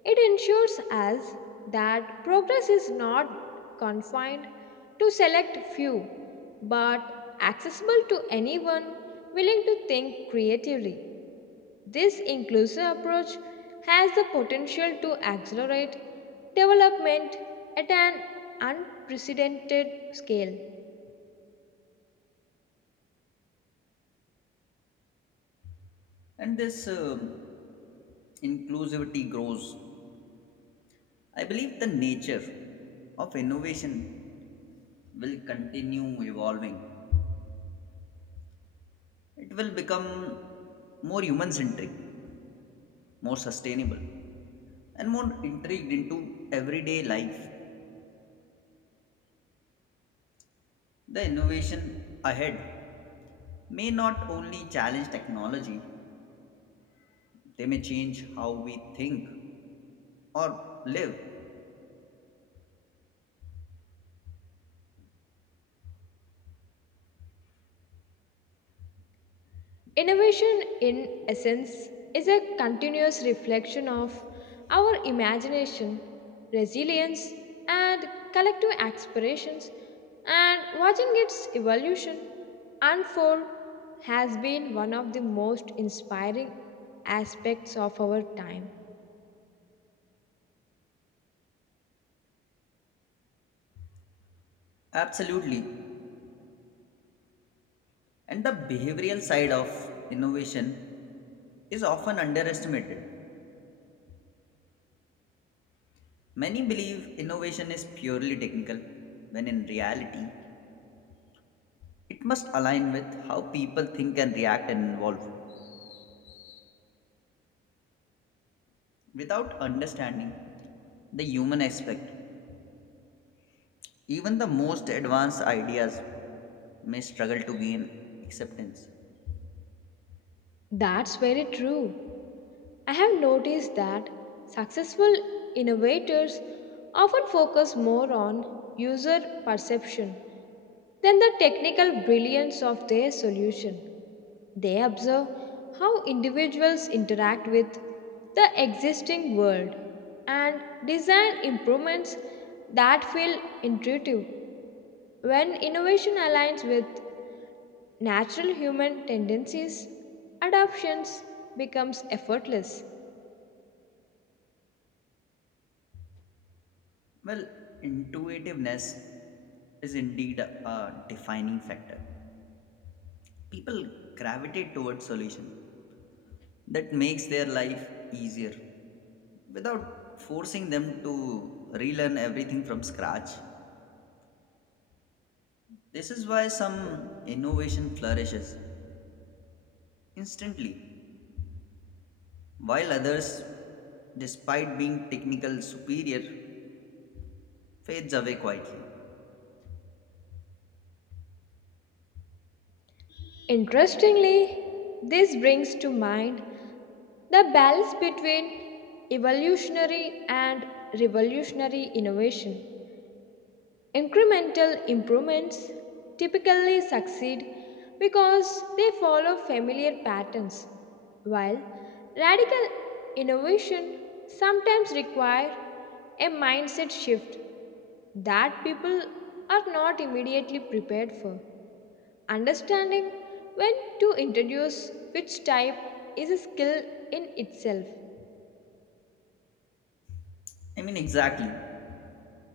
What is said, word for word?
It ensures us that progress is not confined to select few but accessible to anyone willing to think creatively. This inclusive approach has the potential to accelerate development at an unprecedented scale. And this um, inclusivity grows. I believe the nature of innovation will continue evolving. It will become more human centric, more sustainable, and more intrigued into everyday life. The innovation ahead may not only challenge technology, they may change how we think or live. Innovation, in essence, is a continuous reflection of our imagination, resilience, and collective aspirations, and watching its evolution unfold has been one of the most inspiring aspects of our time. Absolutely. And the behavioral side of innovation is often underestimated. Many believe innovation is purely technical, when in reality, it must align with how people think and react and evolve. Without understanding the human aspect, even the most advanced ideas may struggle to gain acceptance. That's very true. I have noticed that successful innovators often focus more on user perception than the technical brilliance of their solution. They observe how individuals interact with the existing world and design improvements that feel intuitive. When innovation aligns with natural human tendencies, adoptions becomes effortless. Well, intuitiveness is indeed a, a defining factor. People gravitate towards solution that makes their life easier without forcing them to relearn everything from scratch. This is why some innovation flourishes instantly, while others, despite being technical superior, fades away quietly. Interestingly, this brings to mind the balance between evolutionary and revolutionary innovation. Incremental improvements typically succeed because they follow familiar patterns, while radical innovation sometimes require a mindset shift that people are not immediately prepared for. Understanding when to introduce which type is a skill in itself. I mean, exactly.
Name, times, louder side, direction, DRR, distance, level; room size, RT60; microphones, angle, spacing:
voice 1, 0.0-1.2 1.7-3.3 3.8-4.5 5.0-6.1 6.6-7.0 7.4-8.9 9.3-11.0 11.9-13.4 13.8-15.9 16.5-17.3 17.8-18.2 18.6-19.9 20.3-20.6 70.0-71.7 72.1-74.2 74.7-76.0 76.5-77.3 77.7-79.7 80.2-82.2 82.8-83.5 84.0-86.5 87.0-88.7 130.7-131.9 132.9-134.0 134.5-135.2 135.5-136.4 136.9-138.5 138.8-140.2 141.0-143.8 144.6-145.3 145.7-147.7 148.4-149.7 150.3-152.2 152.7-154.2 155.2-156.9 158.0-159.8 160.4-161.2 161.6-162.8 203.3-204.5 205.0-206.4 207.3-208.5 209.1-210.7 210.9-212.6 213.9-215.7 216.2-217.5 218.0-220.6 221.2-221.6 222.2-222.7 223.2-224.0 224.4-225.5 226.2-227.2 228.1-229.1 229.5-231.4 232.3-233.1 233.6-234.9 235.1-235.7 236.2-236.8 237.1-237.8, left 8 dB, 55° left, 12 dB, 0.9 m, -25 dB
voice 2, 26.4-27.4 28.4-29.8 31.3-32.5 33.2-34.1 35.1-36.8 37.1-37.2 39.4-40.4 41.0-41.9 43.2-44.1 44.9-47.4 51.1-52.0 52.2-52.6 53.7-55.9 57.6-59.3 60.3-61.2 94.9-95.7 98.3-100.8 101.7-103.0 106.4-108.9 109.3-110.3 112.1-116.6 119.1-120.4 121.1-122.0 124.1-126.0 126.8-127.9 128.3-128.8 167.2-167.5 167.8-169.0 169.8-172.0 173.5-175.5 176.7-178.6 179.5-179.9 180.2-183.4 185.9-188.5 190.2-190.8 192.6-193.4 194.2-196.4 197.9-198.8 240.8-241.6, left 10 dB, 80° left, 10 dB, 0.9 m, -30 dB
25.5 x 23.5 x 5.2 m, 3.0 s
cardioid pair, 90°, 20 cm